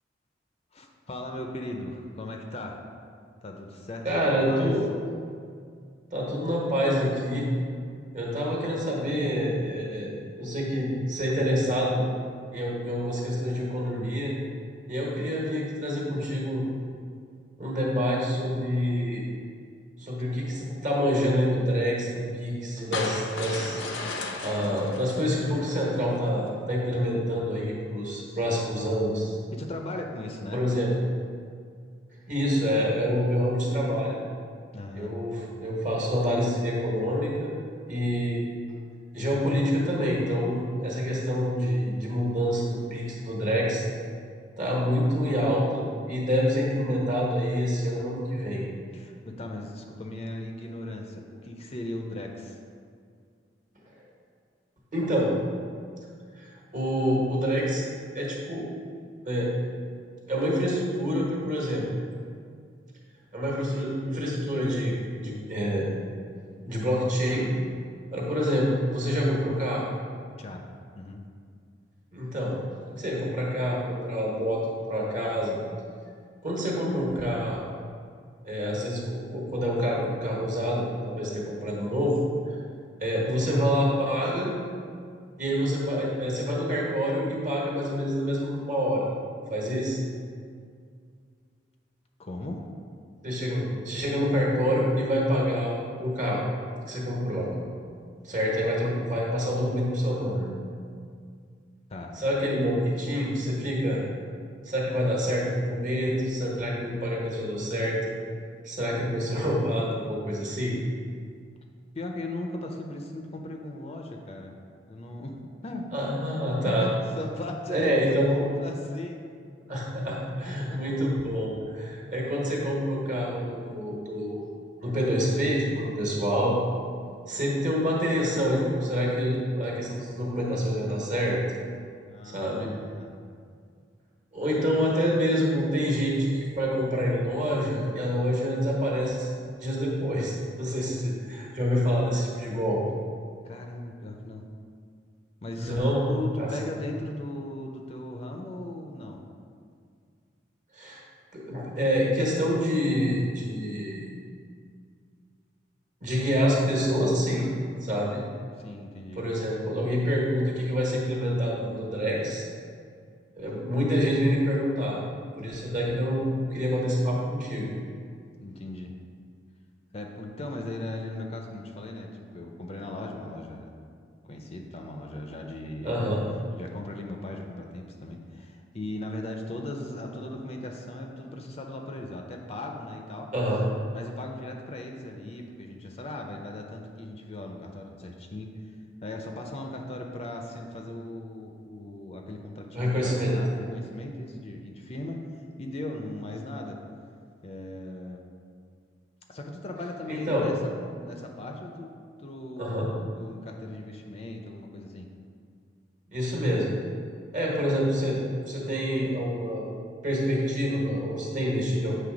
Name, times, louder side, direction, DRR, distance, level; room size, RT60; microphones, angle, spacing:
voice 1, 0.7-2.8 3.4-4.7 28.2-28.6 29.5-30.6 34.7-35.1 48.9-52.6 70.4-70.6 71.0-71.2 92.2-92.7 101.9-102.2 111.9-114.5 114.9-115.4 115.6-115.9 116.6-118.2 118.6-119.2 120.5-120.8 132.1-133.1 143.4-144.5 145.4-149.2 158.6-159.2 168.4-168.9 169.9-173.7 174.2-176.1 176.6-183.3 183.9-188.5 189.0-195.2 195.6-196.8 197.4-198.2 199.3-200.5 201.0-201.9 202.2-205.1, left 1 dB, 35° left, 2 dB, 0.5 m, -38 dB
voice 2, 4.0-4.9 6.1-7.5 8.1-12.0 12.5-14.3 14.9-16.6 17.6-19.2 20.0-23.8 24.4-29.3 30.5-30.9 32.3-34.2 34.9-37.5 37.9-38.4 39.1-43.9 44.6-48.6 54.9-55.3 56.4-57.8 58.1-58.7 59.2-59.5 60.3-61.9 63.3-65.9 66.6-67.5 68.1-69.8 72.1-72.6 73.0-75.6 76.4-77.6 78.4-82.2 82.4-82.6 83.0-84.5 85.4-89.1 89.5-90.0 93.2-96.4 96.9-97.6 98.2-100.5 102.1-104.0 104.6-108.1 108.6-110.8 115.9-116.9 117.7-118.4 119.7-124.4 124.8-126.6 127.3-131.4 132.2-132.7 134.3-142.8 145.6-146.0 146.4-146.5 150.7-151.0 151.3-154.0 156.0-157.4 157.8-158.2 159.2-162.4 163.4-165.0 165.4-167.7 175.8-176.2 183.3-183.6 192.7-193.3 200.1-200.5 202.6-202.9 206.1-206.7 207.3-208.2 208.5-209.6 210.0-212.0, equal, 45° right, -4 dB, 1.4 m, -27 dB
sound 1, 22.9-26.2, left 3 dB, 90° left, 0.6 m, -35 dB
7.7 x 3.3 x 5.0 m, 2.2 s
head